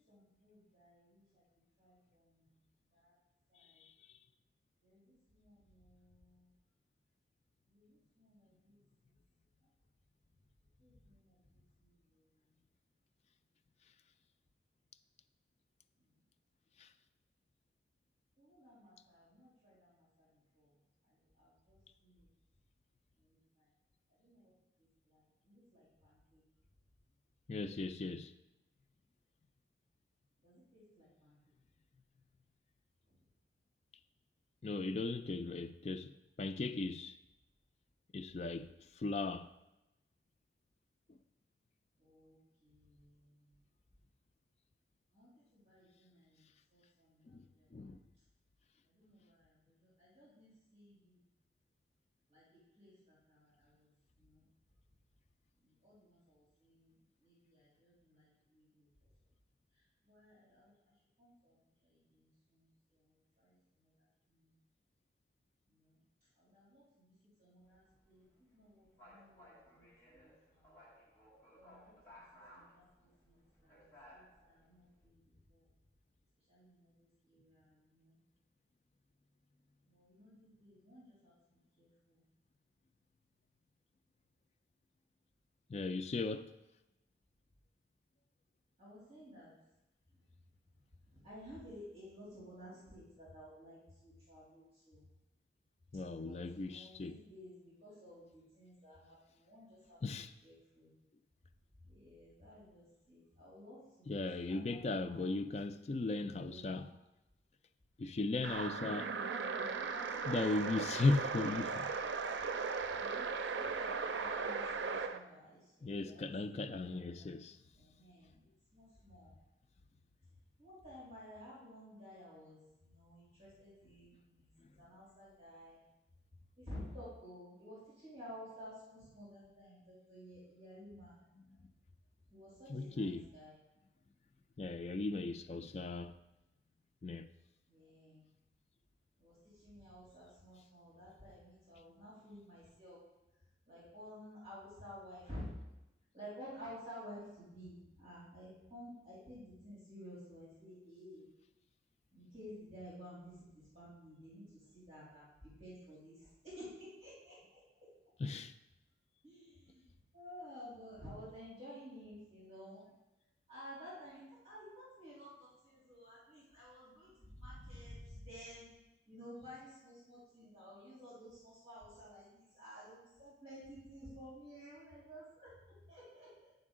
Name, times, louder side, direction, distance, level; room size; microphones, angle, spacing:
voice 1, 0.1-1.4 1.8-2.6 2.9-3.2 3.5-3.8 4.8-6.5 7.7-8.8 9.1-9.2 10.8-12.3 16.0-16.1 18.4-20.8 21.0-22.3 23.2-23.7 24.1-24.5 25.0-26.4 30.4-31.4 33.0-33.2 42.0-43.5 45.1-47.9 48.9-51.2 52.3-53.9 54.2-54.5 55.6-56.9 57.2-59.1 59.7-64.6 65.7-66.0 66.4-68.3 68.5-70.8 71.5-72.2 72.5-75.7 76.5-78.2 79.9-82.2 88.8-89.5 90.1-90.2 91.0-95.1 96.1-100.0 100.4-100.9 101.7-105.4 106.3-106.9 108.7-110.9 112.8-117.3 117.7-118.4 118.7-119.4 120.6-124.5 124.8-125.8 126.6-131.2 132.3-133.6 135.3-135.7 137.7-138.3 139.2-143.0 143.7-145.5 146.1-151.3 152.1-157.6 159.2-159.8 160.1-162.9 163.5-168.7 169.1-176.5, equal, 35° right, 2.8 m, -54 dB
voice 2, 27.5-28.3 34.6-37.2 38.1-39.5 47.3-47.4 47.7-48.0 85.7-86.5 95.9-97.2 100.0-100.3 104.1-106.9 108.0-109.1 110.3-111.9 115.8-117.6 132.7-133.3 134.6-136.2 137.0-137.3 158.2-158.5, left 3 dB, 35° left, 0.3 m, -37 dB
sound 1, 67.6-75.1, left 1 dB, 15° left, 1.0 m, -61 dB
sound 2, 108.4-115.2, right 5 dB, 85° right, 0.5 m, -38 dB
9.2 x 5.3 x 3.7 m
head